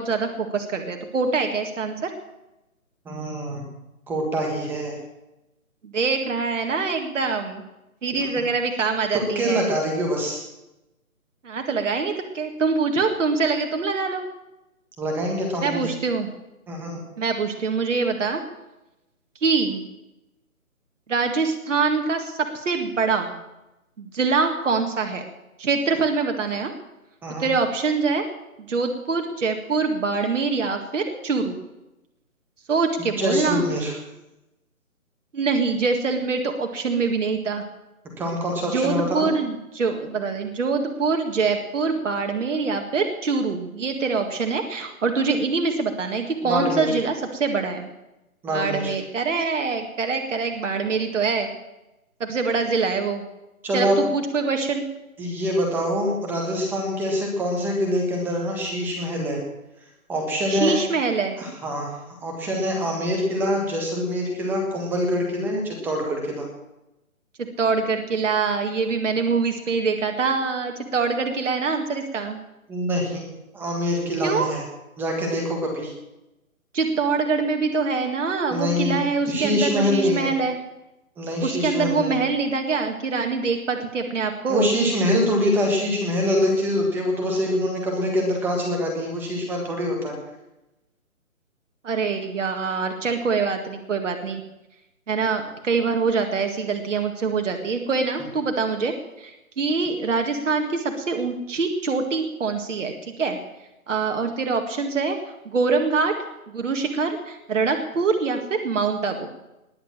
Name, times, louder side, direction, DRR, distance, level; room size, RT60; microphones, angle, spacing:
voice 1, 0.0-2.1 5.8-7.6 8.0-9.8 11.4-14.3 15.6-16.3 17.2-18.4 19.4-19.8 21.1-23.3 24.0-25.2 25.6-26.7 27.4-28.2 28.7-31.6 32.7-33.7 35.3-37.6 38.7-47.9 48.5-51.5 52.2-53.2 53.7-54.8 60.5-61.4 67.4-72.4 74.2-74.5 76.7-80.6 81.4-84.8 91.8-94.4 95.1-103.4 103.9-105.2 105.5-106.1 106.5-109.3, right 4 dB, 55° right, 5 dB, 2.0 m, -24 dB
voice 2, 3.0-3.7 4.1-4.9 9.3-10.4 15.0-15.9 16.7-17.0 27.2-27.5 33.2-33.9 38.2-39.3 46.4-46.8 48.4-48.9 53.6-54.0 55.2-59.4 60.1-60.8 61.4-66.5 72.7-73.3 73.5-74.6 75.0-75.9 78.5-79.0 79.3-80.3 81.2-82.2 84.5-90.1, equal, 5° right, 0 dB, 1.6 m, -25 dB
20.5 x 7.0 x 7.4 m, 0.94 s
hypercardioid pair, 160°, 43 cm